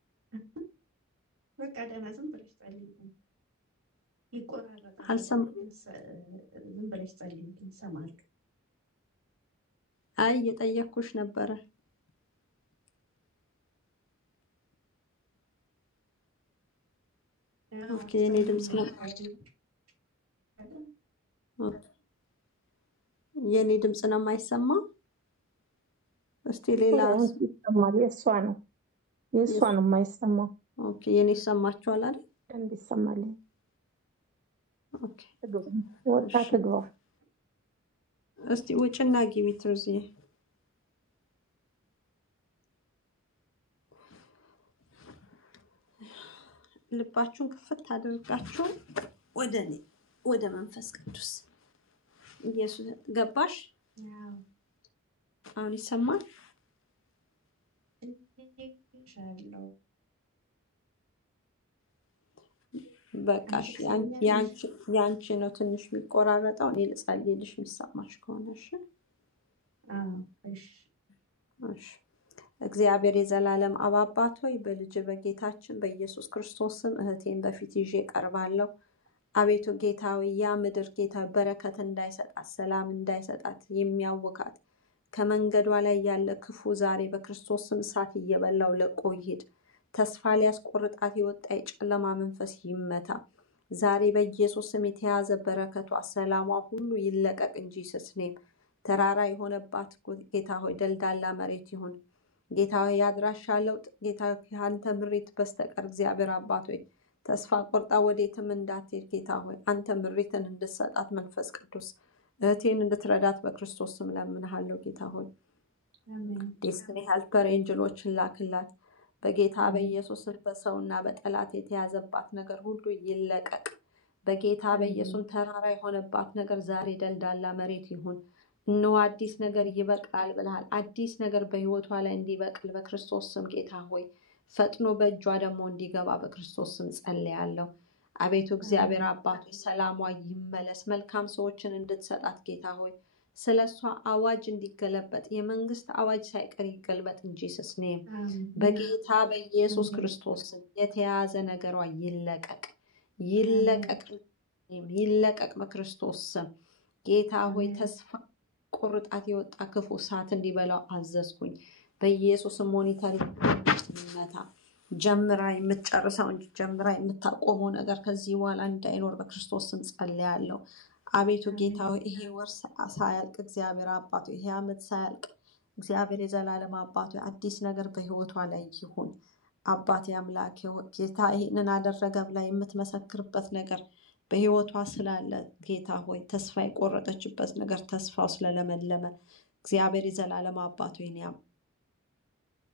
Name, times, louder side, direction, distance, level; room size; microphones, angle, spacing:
voice 1, 0.3-0.7 1.6-3.1 4.3-8.1 17.7-19.3 20.6-20.9 54.0-54.4 58.0-59.7 63.5-63.6 63.9-64.4 69.9-70.8 73.8-73.9 116.1-116.5 119.6-119.9 124.7-125.2 129.4-129.7 138.6-139.0 148.1-148.9 149.6-150.1 153.4-153.9 157.4-157.9 171.4-171.9, right 3 dB, 85° right, 2.9 m, -39 dB
voice 2, 5.0-5.7 10.2-11.6 17.9-19.1 21.6-21.8 23.3-24.8 26.4-27.2 29.5-29.6 30.8-32.2 35.0-35.1 36.2-36.4 38.4-40.1 44.1-44.2 45.0-45.2 46.0-46.5 46.9-49.1 49.3-49.8 50.2-51.4 52.2-53.7 55.6-56.5 62.7-68.8 71.6-72.0 72.4-78.7 79.3-84.5 85.1-89.4 89.9-93.2 93.7-98.3 98.8-102.0 102.5-106.8 107.2-111.9 112.4-115.3 116.6-118.7 119.2-120.0 120.4-123.6 124.2-128.2 128.7-134.0 134.5-137.7 138.1-142.9 143.4-148.0 148.6-152.6 153.2-153.8 154.1-154.2 154.7-156.5 157.0-157.9 158.7-161.7 162.0-164.5 164.9-170.8 171.1-175.2 175.8-179.1 179.6-183.8 184.3-189.1 189.6-191.3, left 4 dB, 65° left, 0.9 m, -29 dB
voice 3, 26.9-27.3 27.6-28.6 29.3-30.5 32.5-33.4 35.4-36.9, right 5 dB, 35° right, 0.3 m, -26 dB
11.5 x 4.6 x 2.7 m
head